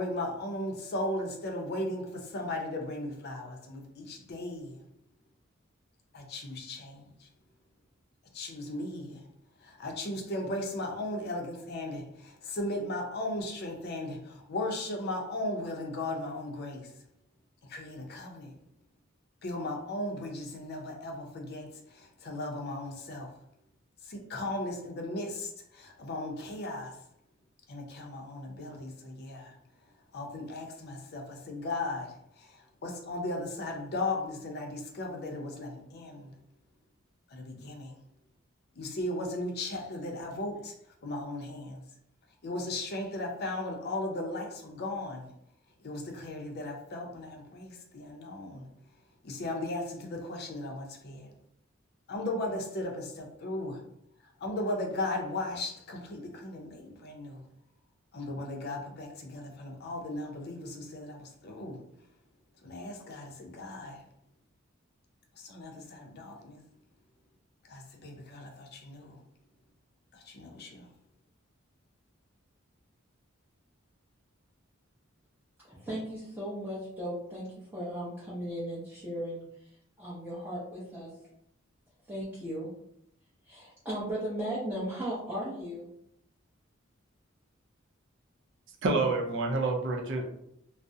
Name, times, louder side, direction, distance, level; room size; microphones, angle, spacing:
voice 1, 0.0-4.8 6.1-7.3 8.3-9.3 9.6-16.9 17.7-18.6 19.4-23.3 24.0-27.0 27.7-29.5 30.1-36.4 37.3-38.0 38.7-40.7 41.0-41.8 42.4-45.3 45.8-48.7 49.2-51.3 52.1-53.8 54.2-57.5 58.1-61.8 62.6-64.0 65.3-66.6 67.6-69.2 70.1-70.9, left 1 dB, 55° left, 0.5 m, -37 dB
voice 2, 75.7-77.5 77.7-79.4 80.0-81.1 82.1-82.7 83.5-85.9, equal, 10° right, 0.6 m, -36 dB
voice 3, 88.8-90.2, right 3 dB, 65° right, 0.5 m, -28 dB
2.3 x 2.0 x 2.6 m
head